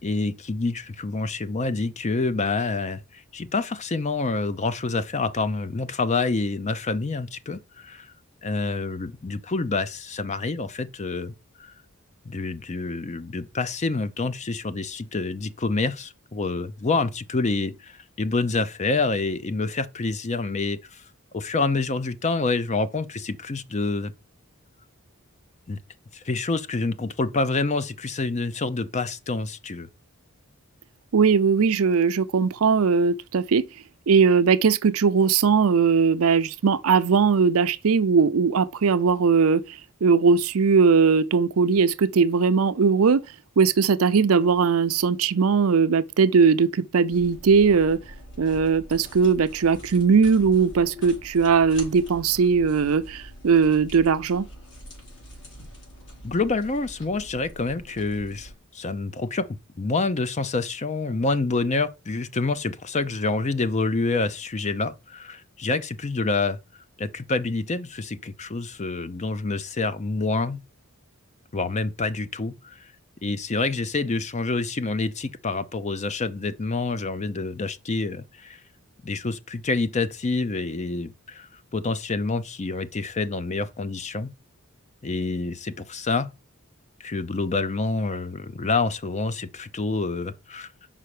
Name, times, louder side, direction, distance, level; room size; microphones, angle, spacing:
voice 1, 0.0-8.1 8.4-11.3 11.6-11.7 12.2-21.0 21.3-24.1 25.7-25.8 26.1-29.9 56.2-59.5 59.8-66.6 67.0-70.6 71.5-72.8 73.2-78.6 79.0-84.3 85.0-86.3 87.0-90.7, left 3 dB, 30° left, 0.5 m, -27 dB
voice 2, 31.1-33.7 34.1-43.2 43.6-48.0 48.4-54.5, right 5 dB, 75° right, 0.5 m, -19 dB
sound 1, 47.1-58.6, equal, 60° left, 4.1 m, -44 dB
5.6 x 5.0 x 4.8 m
head